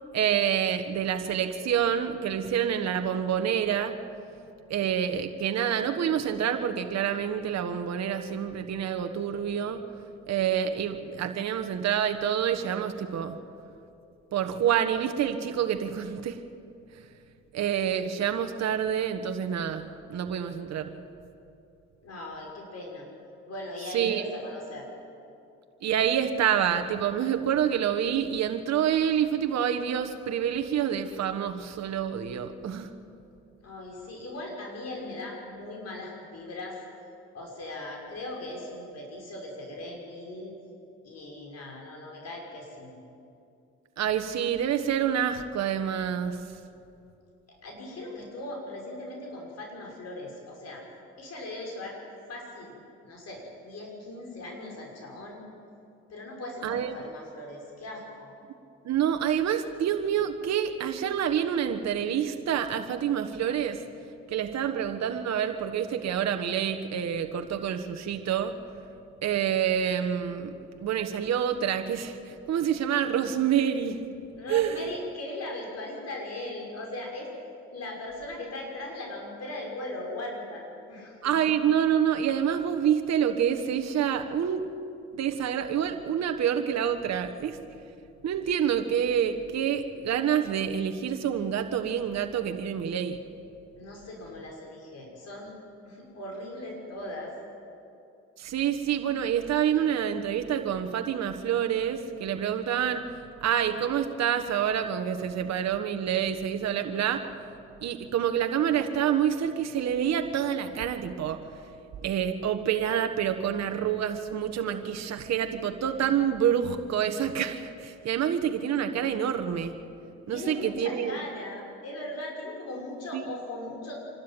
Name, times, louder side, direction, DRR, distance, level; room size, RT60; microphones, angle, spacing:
voice 1, 0.1-4.0 4.7-9.8 10.3-13.4 14.3-16.4 17.5-20.9 23.9-24.2 25.8-32.9 44.0-46.4 56.6-57.0 58.8-63.8 64.3-68.5 69.2-70.5 70.8-72.1 72.5-74.0 74.5-74.8 81.2-84.6 85.1-87.6 88.2-93.2 98.4-103.0 103.4-107.2 107.8-111.4 112.0-119.7 120.3-121.2 123.1-123.2, right 9 dB, 60° right, 7 dB, 1.4 m, -27 dB
voice 2, 22.0-23.1 23.4-24.9 33.6-36.8 37.3-40.5 41.0-43.0 47.6-50.8 51.2-52.0 52.3-52.7 53.0-55.4 56.1-58.3 74.4-77.3 77.7-81.3 93.8-95.5 95.8-97.3 120.3-123.9, left 1 dB, 55° left, -1 dB, 6.2 m, -39 dB
26.0 x 12.5 x 9.0 m, 2.6 s
supercardioid pair, 65°, 30 cm